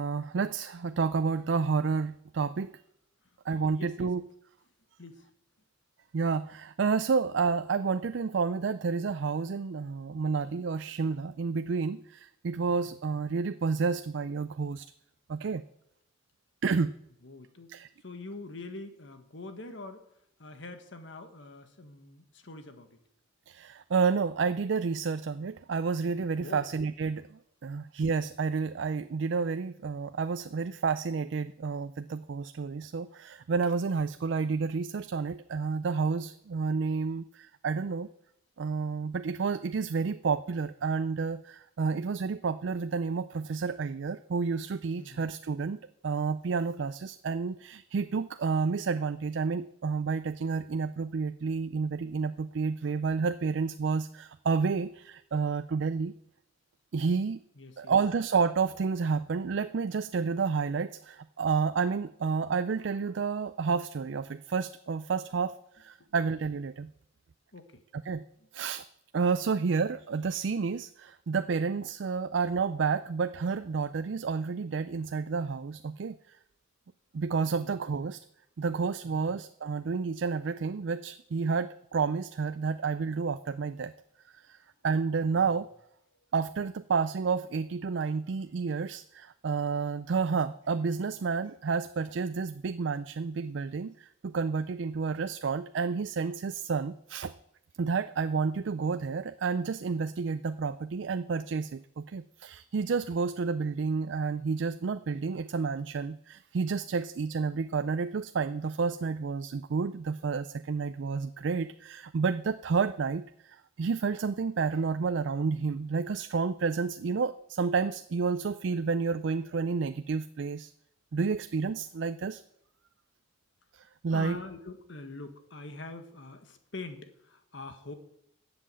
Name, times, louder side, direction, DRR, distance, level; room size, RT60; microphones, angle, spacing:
voice 1, 0.0-2.7 3.5-4.2 6.1-14.8 15.3-15.6 16.6-16.9 17.7-17.9 23.5-27.2 27.6-37.2 37.6-38.1 38.6-45.8 46.0-56.1 56.9-57.4 57.8-65.5 65.8-66.9 68.1-68.2 68.5-68.8 69.1-76.2 77.1-78.2 78.6-83.9 84.8-85.7 86.3-93.9 94.2-97.3 97.8-113.2 113.8-120.7 121.1-122.4 124.0-124.4, right 5 dB, 65° right, 12 dB, 0.4 m, -30 dB
voice 2, 3.7-4.1 5.0-5.3 12.6-13.0 17.2-17.7 18.0-20.1 20.4-23.0 26.4-26.6 45.0-45.3 57.5-58.0 66.0-66.1 67.5-67.8 77.5-77.8 85.4-85.6 124.1-127.9, left 3 dB, 65° left, 8 dB, 1.4 m, -44 dB
12.5 x 7.8 x 7.5 m, 0.77 s
head